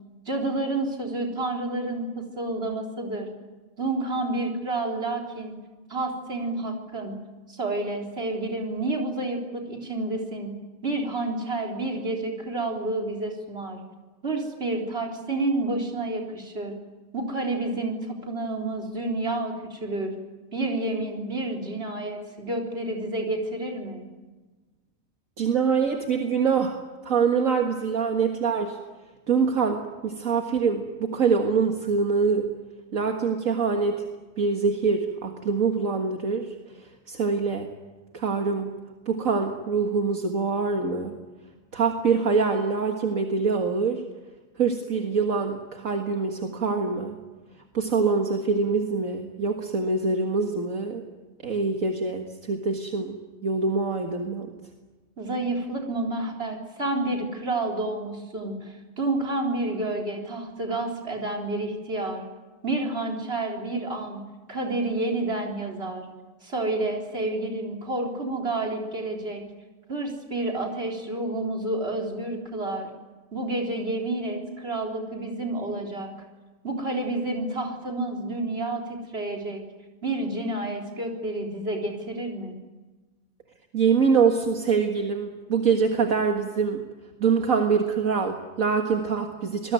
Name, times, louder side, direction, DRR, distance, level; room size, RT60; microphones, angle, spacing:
voice 1, 0.3-3.3 3.8-5.5 5.9-7.2 7.5-10.5 10.8-13.8 14.2-16.7 17.1-20.1 20.5-24.1 55.2-62.2 62.6-64.2 64.5-66.1 66.4-69.4 69.9-72.9 73.3-76.1 76.6-79.6 80.0-82.6, right 2 dB, 45° right, 0 dB, 4.3 m, -29 dB
voice 2, 25.4-26.8 27.0-28.8 29.3-32.5 32.9-34.1 34.4-37.7 38.1-38.7 39.1-41.2 41.7-44.0 44.6-47.2 47.7-51.0 51.4-54.5 83.7-86.8 87.2-89.7, right 5 dB, 65° right, 3 dB, 2.1 m, -24 dB
26.5 x 20.5 x 9.3 m, 1.2 s
omnidirectional pair, 1.5 m